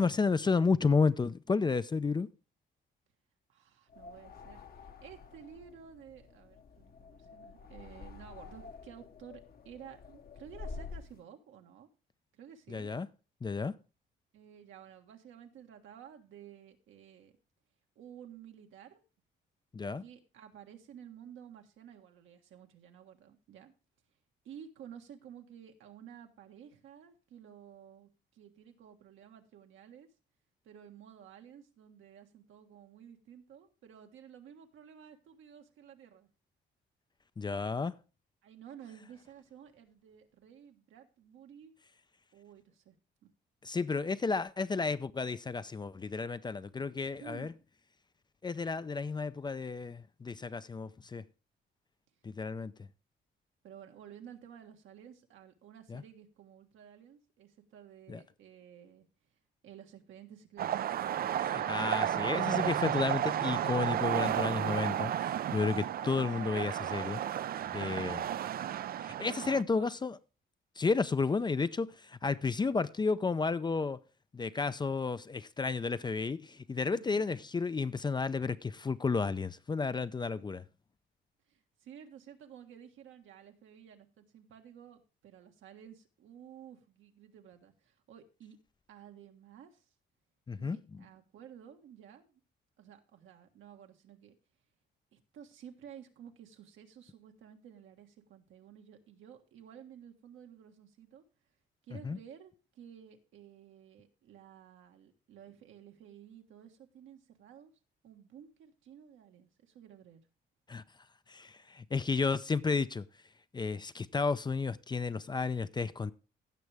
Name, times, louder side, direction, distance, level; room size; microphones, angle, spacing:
voice 1, 0.0-2.3 12.7-13.1 13.4-13.8 19.7-20.0 37.4-37.9 43.6-47.5 48.4-51.2 52.2-52.9 55.9-56.0 58.1-58.2 61.5-67.2 67.7-68.3 69.0-70.2 70.8-74.0 74.3-80.6 90.5-90.8 102.0-102.2 110.7-110.8 111.3-113.0 113.5-116.1, left 4 dB, 20° left, 0.4 m, -32 dB
voice 2, 3.5-11.9 12.3-12.9 14.3-17.3 17.9-19.0 20.0-23.7 24.4-30.1 30.6-36.3 38.4-41.8 42.3-42.9 43.2-43.3 47.2-47.6 53.6-59.0 59.6-61.1 69.2-70.0 76.9-77.3 81.5-88.6 88.9-89.8 90.6-92.4 92.8-94.4 95.1-101.2 101.8-107.7 108.0-110.2, right 9 dB, 80° right, 1.5 m, -53 dB
sound 1, 3.9-11.2, left 4 dB, 50° left, 1.0 m, -49 dB
sound 2, 60.6-69.6, right 10 dB, 50° right, 0.4 m, -33 dB
16.0 x 6.0 x 3.4 m
cardioid pair, 90°, 20 cm